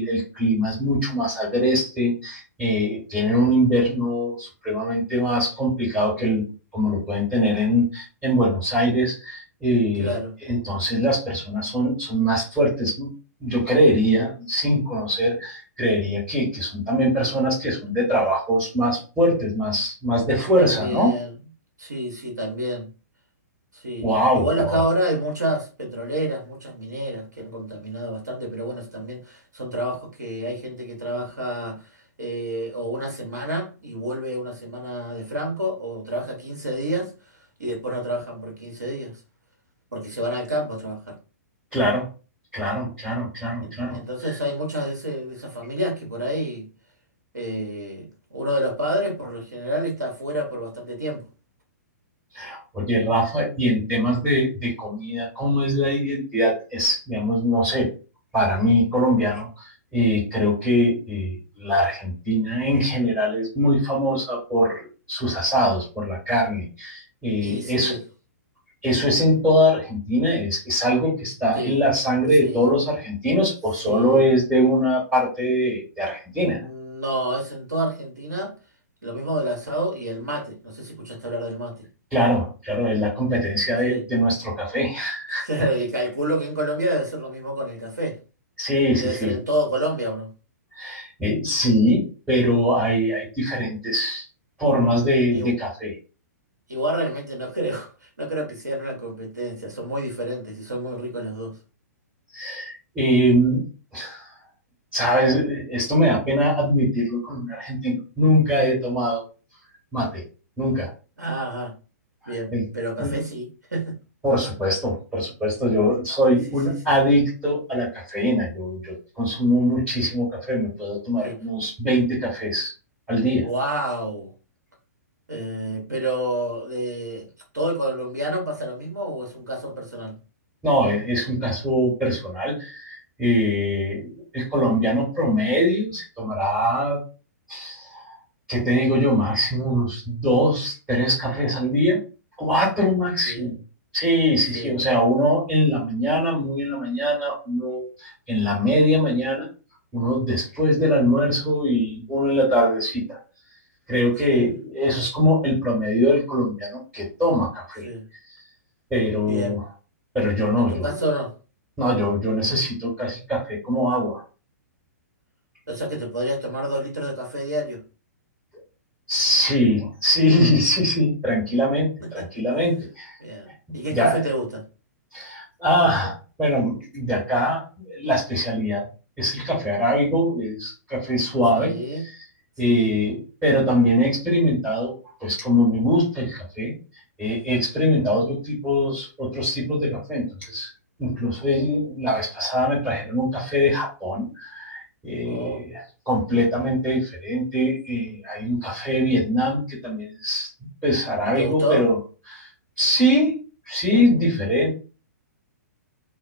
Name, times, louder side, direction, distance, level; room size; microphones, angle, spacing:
voice 1, 0.0-6.4 6.7-10.1 10.5-13.1 13.4-21.1 24.0-24.8 41.7-42.1 42.5-44.0 52.3-57.9 58.3-68.0 68.8-76.6 82.1-85.4 88.6-89.3 90.7-94.2 94.6-95.9 102.3-103.7 103.9-104.3 104.9-109.2 109.9-110.2 110.6-110.9 112.2-112.6 113.0-113.2 114.2-122.7 123.1-123.5 130.6-137.0 137.5-138.2 138.5-142.0 142.4-143.5 143.9-149.5 149.9-153.2 153.9-157.9 158.9-159.6 160.1-160.9 161.8-164.2 169.1-173.1 173.7-174.2 175.1-178.8 179.2-181.7 182.6-184.9 185.2-186.7 187.2-190.7 191.0-200.5 200.8-202.0 202.3-202.5 202.8-203.4 203.7-204.7, equal, 15° right, 1.4 m, -22 dB
voice 2, 10.0-10.4 20.6-21.3 21.8-22.9 23.7-24.1 24.3-37.1 37.6-39.2 39.9-41.2 43.6-46.7 47.3-51.3 67.4-68.0 71.5-71.8 72.4-72.7 73.8-74.4 76.5-78.5 79.0-81.8 83.8-84.0 85.3-88.2 89.0-90.3 94.8-94.9 95.3-95.6 96.7-101.6 111.2-111.7 112.3-114.0 116.3-116.6 116.9-117.0 121.2-121.4 123.4-124.3 125.3-127.3 127.5-130.2 143.3-143.5 144.5-144.8 154.3-154.5 157.8-158.1 159.2-159.6 160.6-161.3 165.7-167.8 172.0-172.4 173.2-174.7 181.5-182.1 182.6-182.9 195.2-195.6 201.3-201.9 204.6-204.7, right 1 dB, 80° right, 0.9 m, -28 dB
2.3 x 2.2 x 2.4 m
figure-of-eight pair, 115°, 9 cm